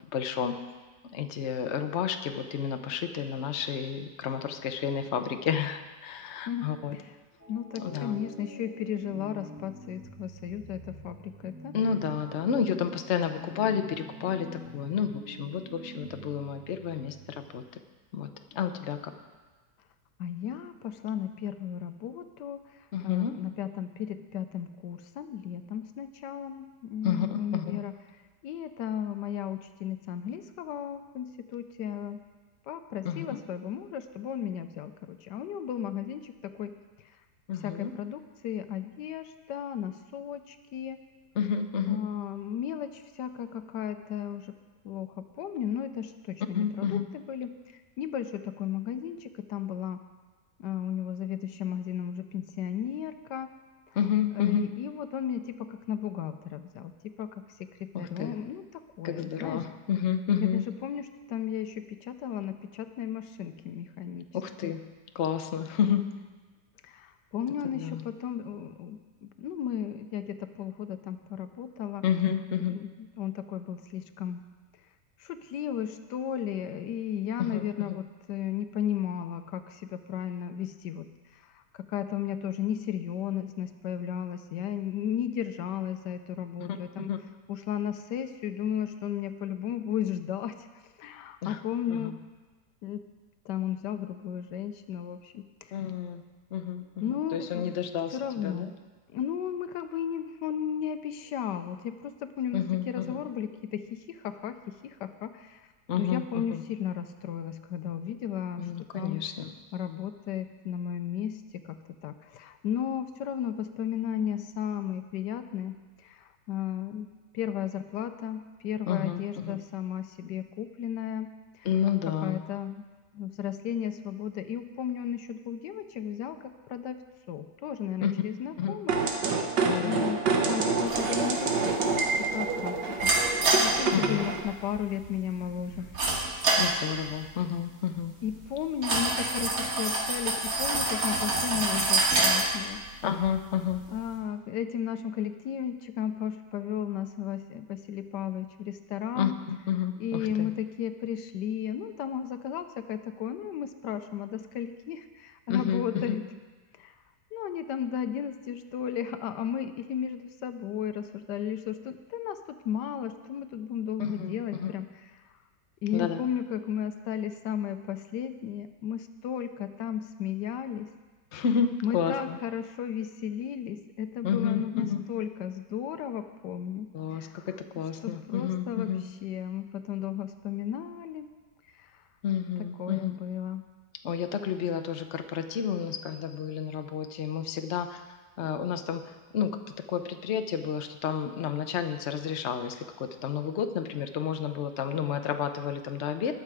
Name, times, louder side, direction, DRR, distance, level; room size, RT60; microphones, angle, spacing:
voice 1, 0.1-0.5 1.1-7.0 7.7-8.2 11.7-14.5 14.7-17.6 18.1-19.0 22.9-23.3 27.0-27.8 33.0-33.4 37.5-37.9 41.4-42.0 46.5-47.0 54.0-54.7 57.9-58.3 59.0-60.6 64.3-64.8 65.1-66.0 67.7-68.0 72.0-72.8 77.4-78.0 86.6-86.7 87.0-87.2 91.4-91.6 91.9-92.2 95.7-96.2 96.5-98.7 102.5-103.2 105.9-106.6 108.6-109.5 118.9-119.6 121.6-122.4 128.0-128.1 128.6-128.8 129.7-130.0 133.9-134.3 136.6-138.1 143.0-143.8 149.2-150.5 155.5-156.2 164.0-164.7 165.9-166.2 171.3-172.4 174.2-175.0 176.9-179.0 182.2-183.2 184.0-188.0 188.4-189.0 189.3-189.6 189.9-196.3, left 8 dB, 55° left, 7 dB, 0.9 m, -30 dB
voice 2, 6.5-7.1 7.5-11.7 20.2-22.6 23.0-27.9 28.4-32.2 32.7-36.8 37.6-41.0 41.9-44.5 44.8-47.5 48.0-50.0 50.6-53.5 54.3-56.9 57.2-57.3 57.8-58.6 59.0-59.6 60.4-64.2 64.6-64.7 66.8-72.0 72.6-74.4 75.2-81.1 81.3-87.1 87.5-90.7 91.0-92.2 92.8-93.0 93.4-95.7 97.0-97.7 98.1-98.7 99.1-104.6 104.8-105.7 106.0-109.2 109.7-117.1 117.3-121.7 122.2-122.8 123.1-127.0 127.3-128.9 129.6-130.2 130.5-133.1 133.6-135.9 138.2-142.8 143.9-149.3 150.0-156.2 156.8-156.9 157.3-162.4 162.6-164.9 165.8-170.9 171.8-177.5 178.0-178.9 179.2-181.3 181.7-181.9 182.8-183.6, left 9 dB, 80° left, 10 dB, 1.3 m, -34 dB
sound 1, 7.4-17.5, equal, 10° right, 1.5 m, -46 dB
sound 2, 128.9-134.4, right 4 dB, 80° right, 1.8 m, -27 dB
sound 3, 130.9-144.2, right 2 dB, 55° right, 2.5 m, -30 dB
19.5 x 6.8 x 4.8 m, 1.3 s
omnidirectional pair, 1.8 m